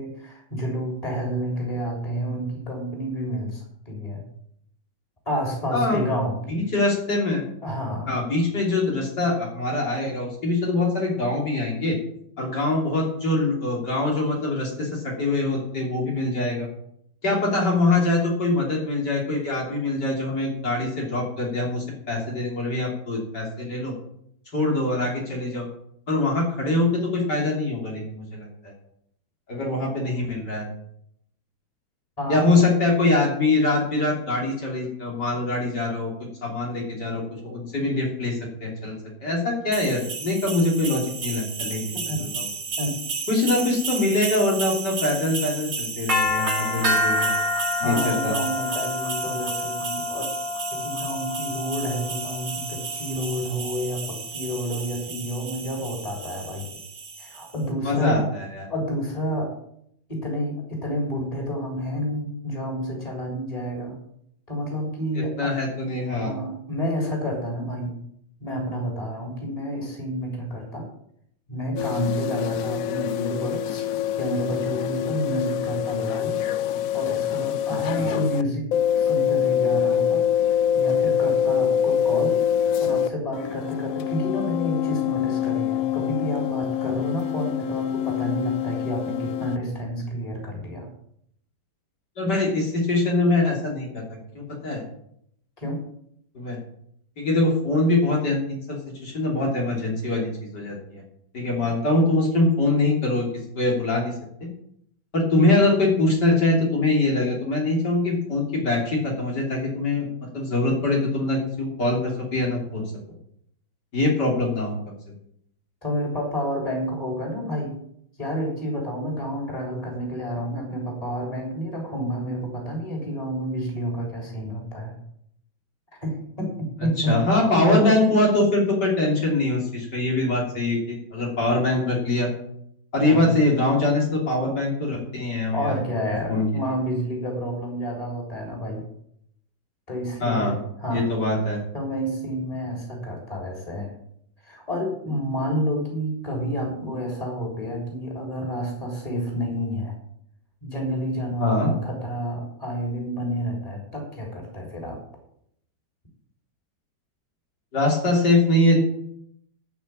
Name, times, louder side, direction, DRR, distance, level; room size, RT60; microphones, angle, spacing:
voice 1, 0.0-4.2 5.3-6.6 7.6-8.1 32.2-32.5 41.9-42.2 42.8-43.0 47.8-50.3 50.7-56.7 57.2-58.3 58.7-59.5 60.1-64.0 64.5-65.5 66.1-67.9 68.4-70.9 71.5-73.8 74.2-76.4 76.9-78.7 79.0-82.4 82.8-90.9 95.6-95.8 115.8-117.8 118.2-124.9 126.0-127.2 127.5-127.8 133.0-133.3 135.5-138.8 139.9-141.1 141.7-143.9 144.4-149.9 150.6-155.0, equal, 20° left, 0 dB, 3.8 m, -29 dB
voice 2, 6.5-7.4 8.1-12.0 12.4-16.7 17.2-23.9 24.5-25.7 26.1-28.7 29.5-30.6 32.3-36.1 36.4-41.8 42.2-42.5 43.3-47.3 47.8-48.3 57.8-58.7 65.2-66.3 78.0-78.2 92.2-94.0 94.4-94.8 96.4-96.6 97.2-101.0 101.3-103.3 103.5-104.1 105.1-110.1 110.3-112.8 113.9-114.8 127.0-132.3 132.9-135.7 136.3-136.6 140.2-140.5 140.9-141.6 151.4-151.7 157.7-158.8, left 2 dB, 55° left, -2 dB, 3.8 m, -23 dB
sound 1, 39.7-57.4, right 1 dB, 65° right, 3.0 m, -29 dB
sound 2, 71.8-78.4 78.7-83.1 83.3-89.6, left 9 dB, 75° left, 0.8 m, -25 dB
12.5 x 6.0 x 8.7 m, 0.70 s
omnidirectional pair, 2.1 m